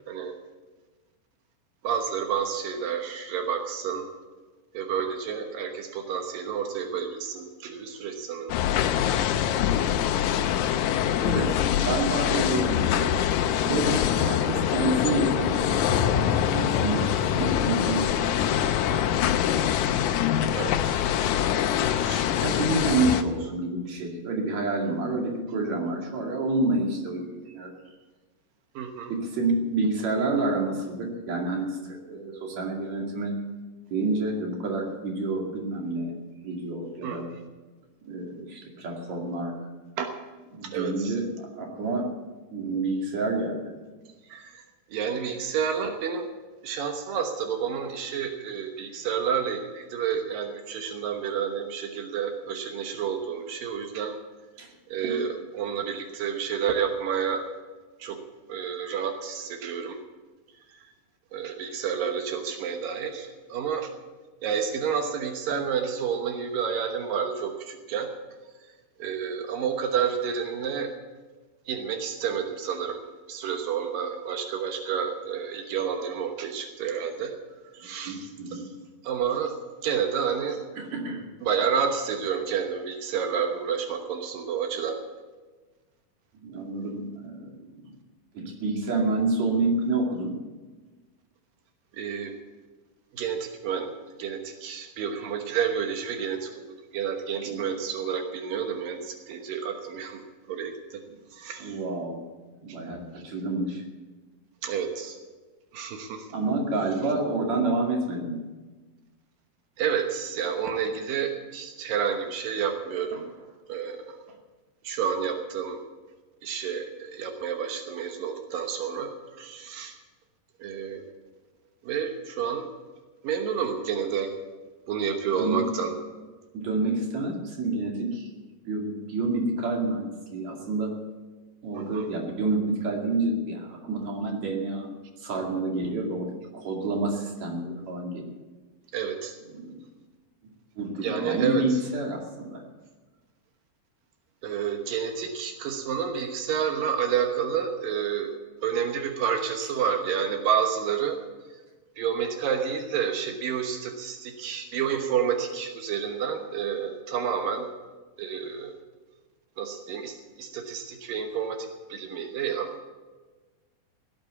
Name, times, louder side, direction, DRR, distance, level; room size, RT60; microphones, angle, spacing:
voice 1, 1.8-4.1 4.7-8.5 17.0-17.1 20.5-21.0 21.9-22.3 28.7-29.1 37.0-37.2 40.0-40.1 40.6-41.1 44.3-44.6 44.9-46.3 46.6-54.2 54.9-57.4 58.0-58.2 58.5-60.0 60.7-60.9 61.3-63.9 64.4-68.1 69.0-70.9 71.7-77.3 77.7-78.7 79.0-79.6 79.8-80.6 81.4-85.0 91.9-92.3 93.1-93.9 94.2-96.5 96.9-100.2 100.5-101.0 101.3-101.8 103.2-103.3 104.6-105.2 105.7-106.3 109.8-113.2 113.7-114.2 114.8-115.8 116.4-119.1 119.4-119.9 120.6-121.0 121.8-122.7 123.2-124.3 124.9-125.9 131.7-132.1 138.9-139.4 141.0-141.6 144.4-148.3 148.6-151.2 152.0-157.7 158.2-158.7 159.6-162.7, right 7 dB, 80° right, 4 dB, 2.9 m, -30 dB
sound 1, 8.5-23.2, left 10 dB, 75° left, 1.9 m, -24 dB
voice 2, 10.8-13.2 13.4-18.6 19.6-19.7 22.4-27.7 29.1-33.4 33.9-36.1 36.4-37.3 38.1-39.7 40.5-42.1 42.5-43.7 54.6-54.7 55.0-55.1 77.8-78.7 80.8-81.3 86.4-87.9 88.4-90.4 97.4-97.7 101.6-102.3 102.6-103.9 106.3-108.5 125.4-125.6 126.5-128.3 128.7-130.9 131.6-134.9 135.2-138.3 139.5-139.8 140.8-142.6, right 2 dB, 55° right, 0 dB, 3.6 m, -29 dB
17.0 x 8.7 x 8.3 m, 1.3 s
omnidirectional pair, 3.9 m